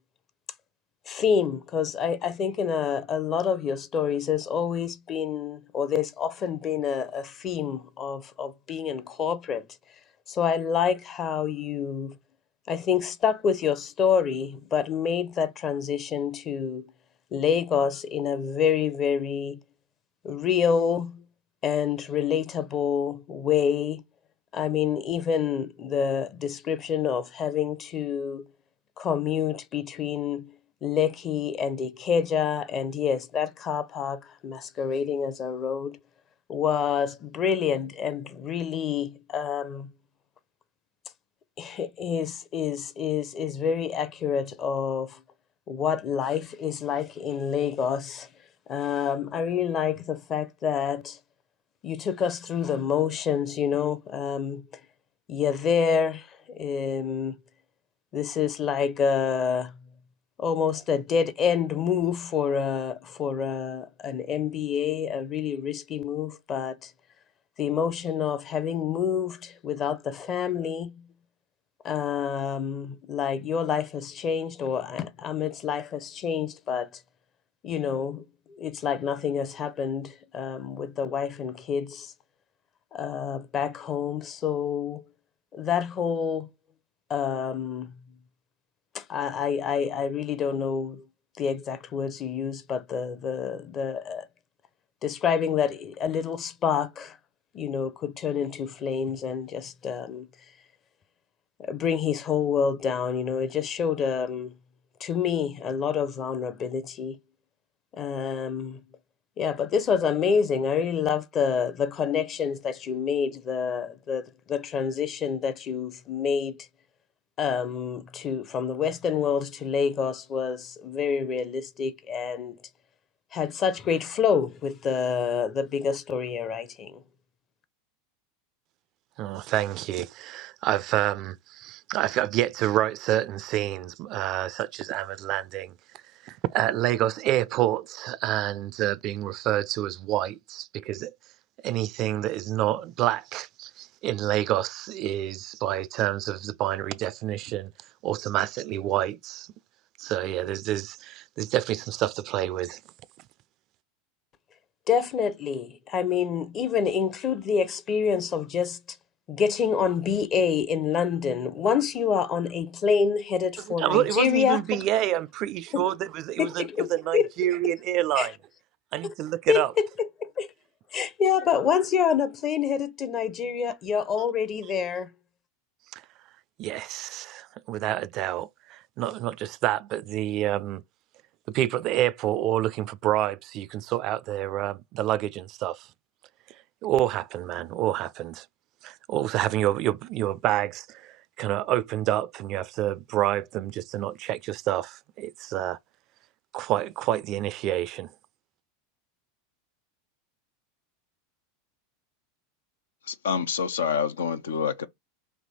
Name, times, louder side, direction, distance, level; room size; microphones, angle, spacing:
voice 1, 1.1-9.6 10.3-12.2 12.7-16.9 17.3-19.6 20.2-21.3 21.6-24.0 24.5-28.5 29.0-30.5 30.8-36.0 36.5-39.9 41.6-45.2 45.7-48.3 48.7-51.2 51.8-54.7 55.3-57.4 58.1-59.7 60.4-66.9 67.6-71.0 71.8-76.9 77.6-82.1 82.9-85.0 85.5-86.5 87.1-87.9 88.9-91.0 91.4-94.3 95.0-97.2 97.5-100.3 101.6-104.6 105.0-107.2 108.0-108.8 109.4-116.7 117.4-122.6 123.3-127.0 154.9-158.8 159.3-164.8 165.7-165.9 166.4-167.3 167.6-167.7 168.2-168.3 169.5-170.5 170.9-175.1, left 7 dB, 35° left, 0.6 m, -27 dB
voice 2, 129.2-135.7 136.2-141.1 141.6-147.7 148.0-149.5 150.0-152.8 163.8-168.3 168.9-169.7 175.9-176.0 176.6-180.8 181.5-185.9 186.8-188.5 188.8-195.8 196.5-198.1, right 13 dB, 50° right, 0.3 m, -28 dB
voice 3, 203.1-204.9, left 7 dB, 85° left, 0.4 m, -27 dB
3.3 x 2.7 x 4.1 m
hypercardioid pair, 100°, 0 cm